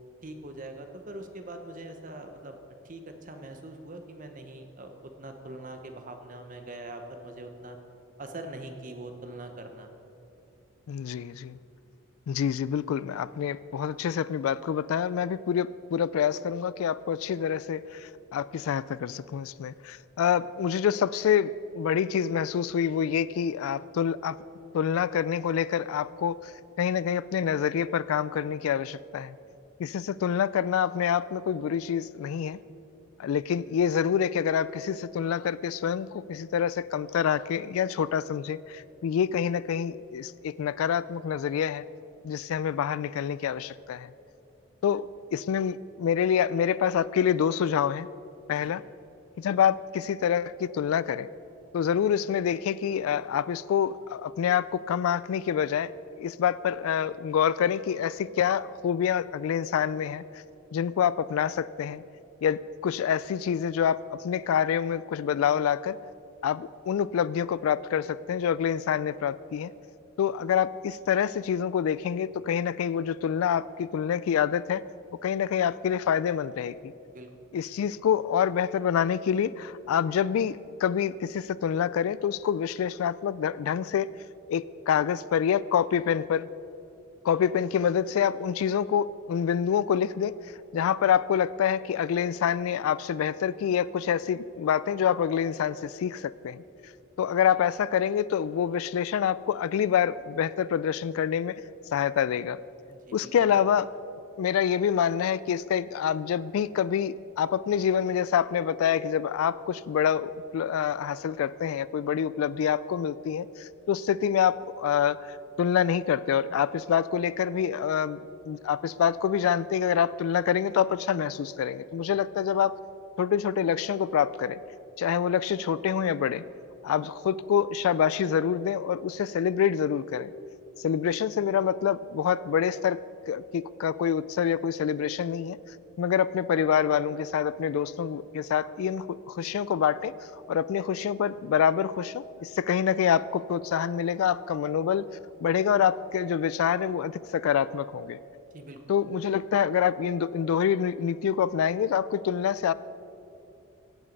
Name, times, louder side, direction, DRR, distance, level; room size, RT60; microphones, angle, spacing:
voice 1, 0.2-2.6 2.8-7.8 8.2-9.9 48.6-48.8 77.1-77.3 102.9-103.5 148.5-148.8, right 1 dB, 40° right, 6 dB, 0.9 m, -42 dB
voice 2, 10.9-11.6 12.3-24.4 24.7-26.5 26.8-29.4 29.8-32.6 33.2-41.8 42.2-44.1 44.8-48.1 48.5-48.8 49.4-51.3 51.7-55.9 56.2-60.4 60.7-62.0 62.4-66.0 66.4-69.7 70.2-74.8 75.2-76.9 77.5-84.1 84.5-86.5 87.2-90.3 90.7-96.6 97.2-101.6 101.9-102.6 103.1-103.9 104.4-118.2 118.4-122.8 123.2-124.6 125.0-126.4 126.8-130.3 130.8-133.0 133.3-135.6 136.0-140.1 140.5-145.1 145.4-148.2 148.9-152.7, left 8 dB, 85° left, 19 dB, 0.3 m, -26 dB
16.5 x 8.9 x 5.3 m, 2.7 s
head